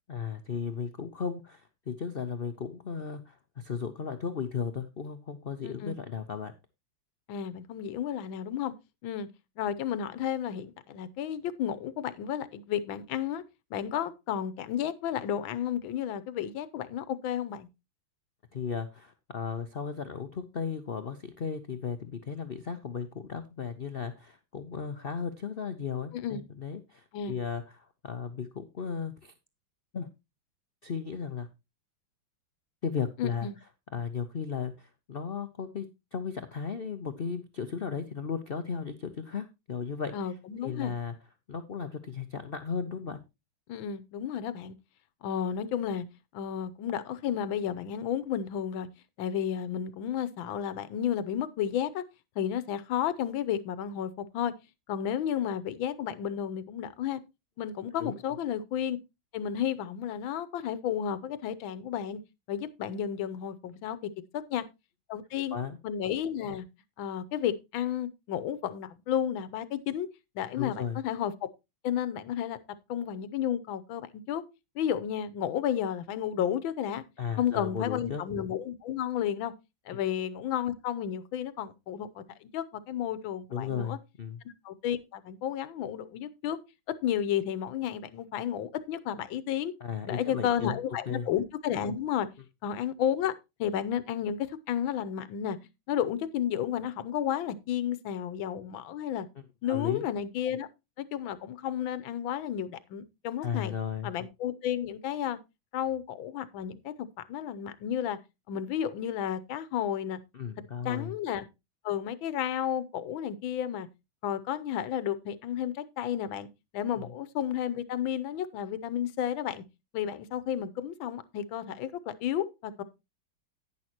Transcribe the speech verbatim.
À, thì mình cũng không, thì trước giờ là mình cũng, ơ, sử dụng các loại thuốc bình thường thôi, cũng không không có dị Ừm, ứng với ừm. loại nào cả bạn. À, bạn không dị ứng với loại nào, đúng hông? Ừm, rồi cho mình hỏi thêm là hiện tại là cái giấc ngủ của bạn với lại việc bạn ăn á, bạn có còn cảm giác với lại đồ ăn hông? Kiểu như là, cái vị giác của bạn nó ô kê hông bạn? Thì, ờ, ờ, sau cái giai đoạn uống thuốc tây của bác sĩ kê thì về thì mình thấy là vị giác của mình cũng đã vẻ như là cũng, ơ, khá hơn trước rất là nhiều ấy. Ừm, ừm. Nên đấy, À. thì, ờ, ờ, mình cũng, ơ, ơ, suy nghĩ rằng là cái việc Ừm, là, ừm. à, nhiều khi là nó có cái trong cái trạng thái đấy, một cái triệu chứng nào đấy thì nó luôn kéo theo những triệu chứng khác, kiểu như vậy, Ờ, cũng thì đúng ha. là nó cũng làm cho tình trạng nặng hơn, đúng không bạn? Ừm, ừm, đúng rồi đó bạn. Ờ, nói chung là, ờ, cũng đỡ khi mà bây giờ bạn ăn uống cũng bình thường rồi, tại vì, à, mình cũng, ơ, sợ là bạn như là bị mất vị giác á, thì nó sẽ khó trong cái việc mà bạn hồi phục thôi, còn nếu như mà vị giác của bạn bình thường thì cũng đỡ ha. Mình cũng có một Đúng số rồi. cái lời khuyên, thì mình hy vọng là nó có thể phù hợp với cái thể trạng của bạn và giúp bạn dần dần hồi phục sau kỳ kiệt sức nha. Đầu Hay tiên quá. mình nghĩ là, ờ, cái việc ăn, ngủ, vận động luôn là ba cái chính để Đúng mà bạn rồi. có thể hồi phục, cho nên bạn có thể là tập trung vào những cái nhu cầu cơ bản trước. Ví dụ nha, ngủ bây giờ là phải ngủ đủ trước cái đã, À, hông rồi, cần ngủ phải đủ quan trước. trọng là ngủ ngủ ngon liền đâu, tại Ừm. vì ngủ ngon hay không thì nhiều khi nó còn phụ thuộc vào thể chất và cái môi trường của Đúng bạn rồi, nữa. ừm. Cho nên đầu tiên là bạn cố gắng ngủ đủ giấc trước, ít nhiều gì thì mỗi ngày bạn cũng phải ngủ ít nhất là bảy tiếng À, ít để nhất cho bảy cơ thể tiếng, của ô bạn nó kê. đủ trước cái đã, đúng rồi. Ừm. Còn ăn uống á, thì bạn nên ăn những cái thức ăn nó lành mạnh nè, nó đủ chất dinh dưỡng và nó hổng có quá là chiên xào, dầu mỡ hay là Ừm, hợp nướng lý. rồi này kia đó. Nói chung là cũng không nên ăn quá là nhiều đạm trong lúc À, này, rồi. mà bạn ưu tiên những cái, a, rau củ hoặc là những cái thực phẩm nó lành mạnh như là, ờ, mình ví dụ như là cá hồi nè, Ừm, thịt cá trắng hồi. nè, ừ, mấy cái rau củ này kia mà rồi có thể là được thì ăn thêm trái cây nè bạn, để mà Ừm. bổ sung thêm vitamin đó, nhất là vitamin C đó bạn. Vì bạn sau khi mà cúm xong á, thì cơ thể rất là yếu và cực.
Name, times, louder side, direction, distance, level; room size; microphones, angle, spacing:
voice 1, 0.1-6.5 18.5-29.3 29.9-30.1 30.8-31.5 32.8-33.5 33.9-35.9 36.1-40.1 40.6-41.1 41.5-43.2 58.0-58.1 65.5-65.8 70.6-71.0 77.2-78.2 83.5-84.4 89.8-90.8 91.1-91.3 99.7-100.0 103.4-104.1 110.3-111.1 116.9-117.1, left 6 dB, 70° left, 0.5 m, -35 dB
voice 2, 5.6-6.0 7.3-8.7 9.0-9.3 9.6-13.4 13.7-17.7 26.1-26.4 27.1-27.4 33.2-33.6 40.1-40.9 43.7-44.8 45.2-46.0 46.3-48.9 49.2-52.0 52.4-54.5 54.9-57.2 57.6-59.0 59.3-62.2 62.5-64.1 64.5-64.6 65.1-65.6 65.8-66.7 67.0-70.1 70.3-71.5 71.8-72.6 72.9-74.4 74.7-77.0 77.4-79.5 79.9-84.0 84.4-86.6 86.9-89.7 90.1-92.3 92.6-95.6 95.9-99.3 99.6-100.7 101.0-103.7 104.0-105.4 105.7-108.2 108.5-110.2 110.8-111.5 111.8-113.9 114.2-116.5 116.7-119.6 119.9-122.8, left 9 dB, 85° left, 1.6 m, -32 dB
10.5 x 10.0 x 2.9 m
omnidirectional pair, 2.1 m